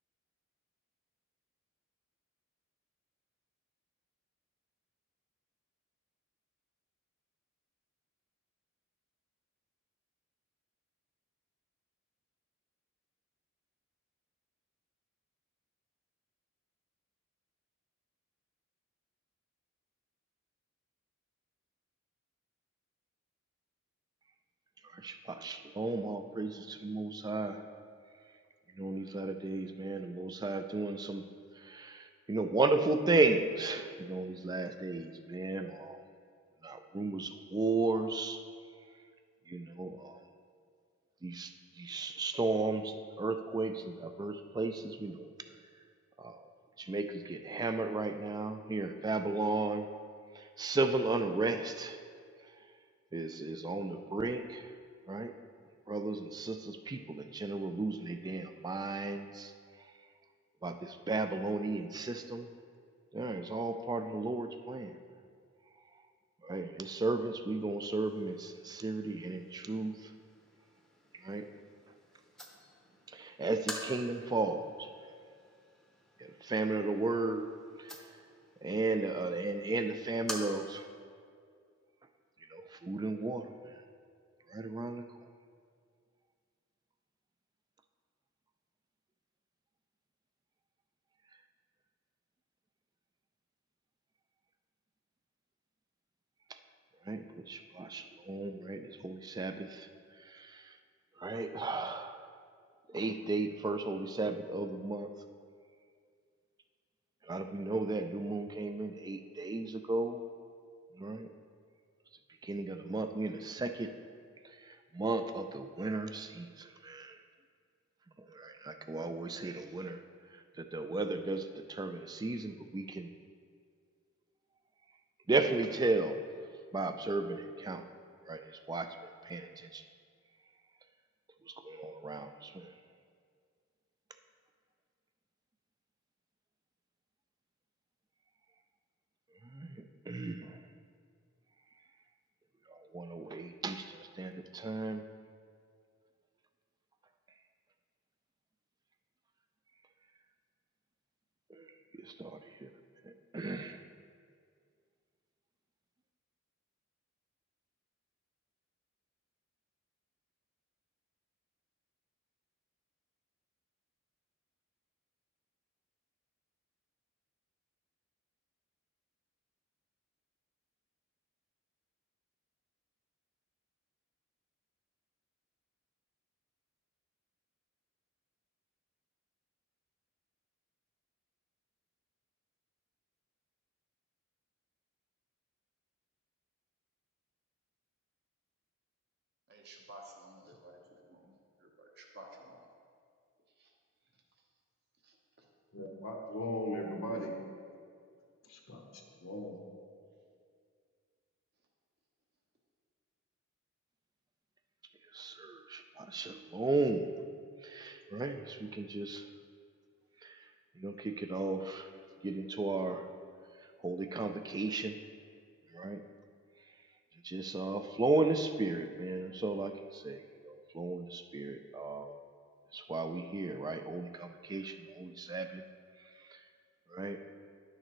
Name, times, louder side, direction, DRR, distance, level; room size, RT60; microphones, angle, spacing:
voice 1, 24.8-27.6 28.7-31.2 31.6-36.0 36.6-38.4 39.5-40.2 41.2-45.3 46.2-46.4 46.8-49.9 50.3-52.0 53.1-54.7 55.1-55.3 55.9-59.5 60.6-62.5 63.1-64.9 66.4-70.1 71.2-71.5 73.1-75.2 76.2-77.5 77.8-77.9 78.6-80.9 82.5-83.8 84.5-85.1 97.1-99.9 100.2-100.8 101.2-102.3 102.9-105.1 107.3-110.2 111.0-111.3 112.4-113.9 114.6-117.2 118.2-120.0 120.6-123.1 125.3-126.2 126.7-127.8 128.3-129.0 129.2-129.8 131.4-132.7 139.5-140.6 142.7-145.0 151.5-151.7 151.9-152.7 153.0-153.8 205.1-207.1 207.6-209.3 210.2-210.4 210.8-211.9 212.2-213.1 213.8-215.0 215.7-216.0 217.2-222.1 222.7-225.6 226.3-226.4 226.9-227.2, right 3 dB, 20° right, 8 dB, 0.3 m, -35 dB
sound 1, 68.0-81.0, left 1 dB, 5° left, 0.7 m, -49 dB
voice 2, 189.5-191.3 191.6-192.6 193.6-193.7 195.0-195.5, right 1 dB, 50° right, 1 dB, 1.0 m, -54 dB
voice 3, 195.7-197.3 198.5-198.8 199.2-199.6, left 1 dB, 75° left, 2 dB, 1.0 m, -38 dB
11.0 x 6.5 x 3.0 m, 2.2 s
head